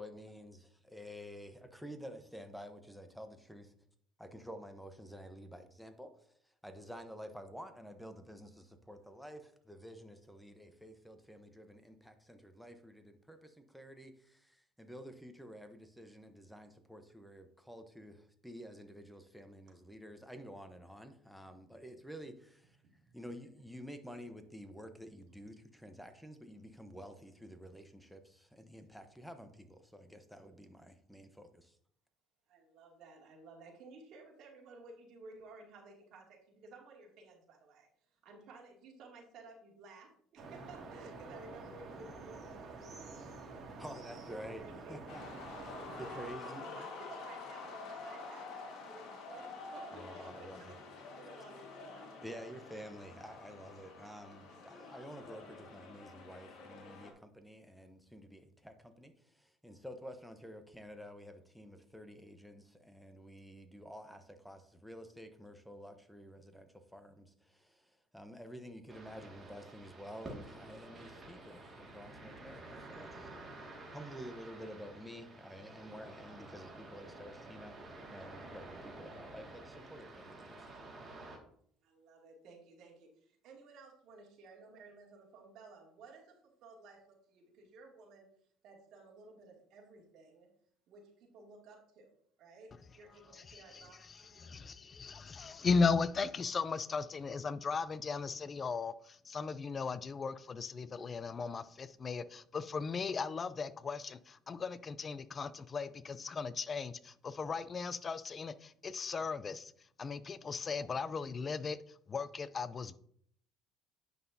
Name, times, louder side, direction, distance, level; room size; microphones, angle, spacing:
voice 1, 0.0-3.7 4.2-22.8 23.1-31.8 43.8-44.6 44.9-45.5 46.0-46.9 49.9-50.8 52.2-80.7, equal, ahead, 0.9 m, -50 dB
voice 2, 32.5-43.3 43.7-43.9 44.3-45.0 45.6-45.7 46.0-46.2 46.4-50.8 51.1-52.1 81.8-88.3 88.6-90.5 90.9-94.5, right 3 dB, 60° right, 2.5 m, -56 dB
sound 1, 40.4-46.3, right 3 dB, 45° right, 2.2 m, -48 dB
sound 2, 45.1-57.1, left 3 dB, 65° left, 1.6 m, -48 dB
sound 3, 68.9-81.4, right 2 dB, 25° right, 2.0 m, -51 dB
voice 3, 93.3-109.7 110.0-111.8 112.1-112.9, left 5 dB, 30° left, 0.4 m, -37 dB
9.2 x 5.7 x 2.7 m
supercardioid pair, 105°, 0 cm